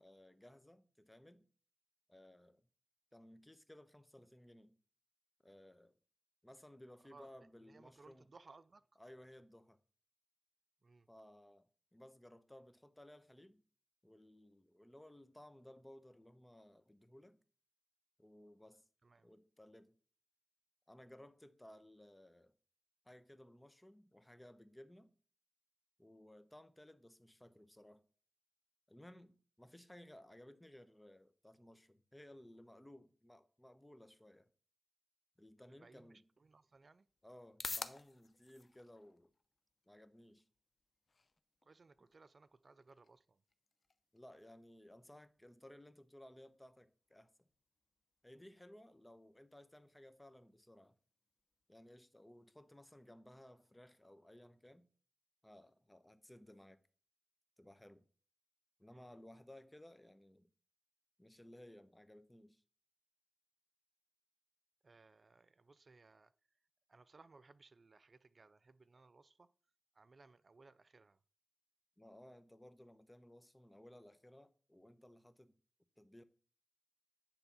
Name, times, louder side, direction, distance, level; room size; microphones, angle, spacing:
voice 1, 0.0-1.5 2.1-2.7 3.1-4.7 5.4-6.0 6.4-8.3 9.0-9.8 11.1-13.6 14.0-17.4 18.2-18.9 19.2-19.9 20.9-22.5 23.0-25.1 26.0-28.0 28.9-34.5 35.4-36.2 37.2-39.3 39.9-40.4 44.1-47.5 48.2-51.0 51.7-54.9 55.4-56.8 57.6-58.1 58.8-60.5 61.2-62.6 72.0-75.6 76.0-76.2, left 1 dB, 15° left, 0.9 m, -59 dB
voice 2, 7.6-8.9 10.8-11.1 19.0-19.3 35.8-37.1 41.6-43.4 58.9-59.2 64.8-66.6 66.9-69.5 69.9-71.2, right 3 dB, 60° right, 0.4 m, -63 dB
sound 1, 36.1-53.1, left 3 dB, 55° left, 0.6 m, -56 dB
9.8 x 3.5 x 6.1 m
cardioid pair, 40°, 0 cm